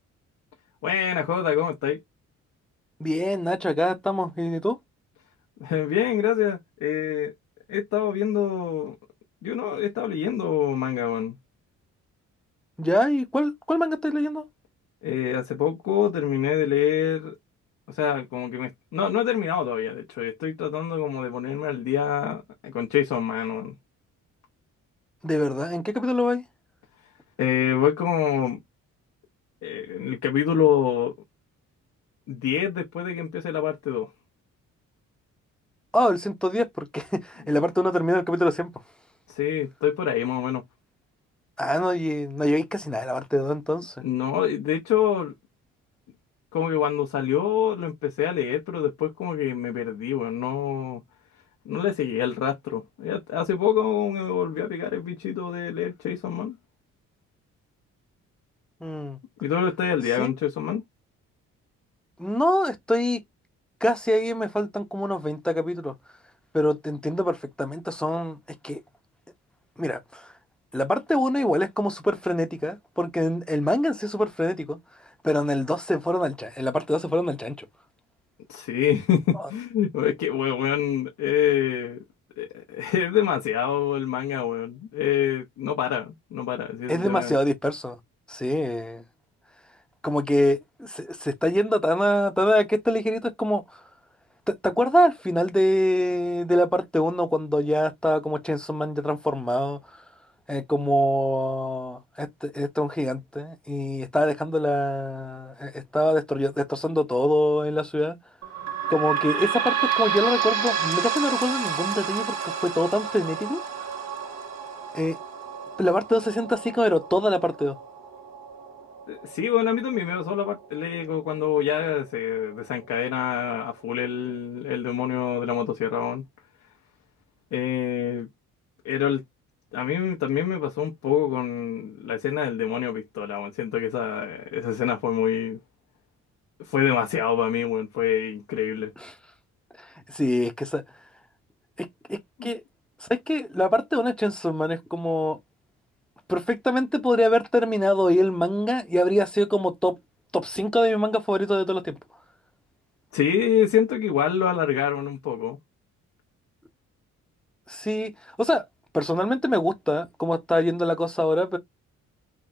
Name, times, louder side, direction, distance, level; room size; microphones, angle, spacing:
voice 1, 0.8-2.0 5.6-7.3 7.7-8.9 9.4-11.4 15.0-17.3 17.9-23.7 27.4-28.6 29.6-31.1 32.3-34.1 39.3-40.6 44.0-45.3 46.5-51.0 51.7-56.6 59.4-60.8 78.5-82.0 82.4-87.4 119.1-126.2 127.5-128.3 128.8-129.2 129.7-135.6 136.6-138.9 142.4-142.5 153.1-155.6, left 10 dB, 65° left, 0.8 m, -26 dB
voice 2, 3.0-4.8 12.8-14.4 25.2-26.4 35.9-38.7 41.6-43.9 58.8-59.2 60.2-60.3 62.2-63.2 63.8-65.9 66.5-68.4 68.6-68.8 69.8-70.2 70.7-74.8 75.2-77.6 79.3-79.4 86.9-88.0 88.3-89.0 90.0-93.6 94.5-99.8 100.5-108.2 108.9-113.6 114.9-115.2 115.8-117.8 139.0-139.1 140.1-140.8 141.8-142.6 143.0-145.4 146.3-150.0 150.3-152.0 157.7-158.1 158.4-158.6 158.9-161.6, left 1 dB, 5° left, 0.7 m, -24 dB
sound 1, 108.4-121.6 122.1-122.2 122.5-122.6 123.4-123.5, right 8 dB, 60° right, 1.2 m, -30 dB
3.6 x 2.0 x 2.6 m
cardioid pair, 90°, 30 cm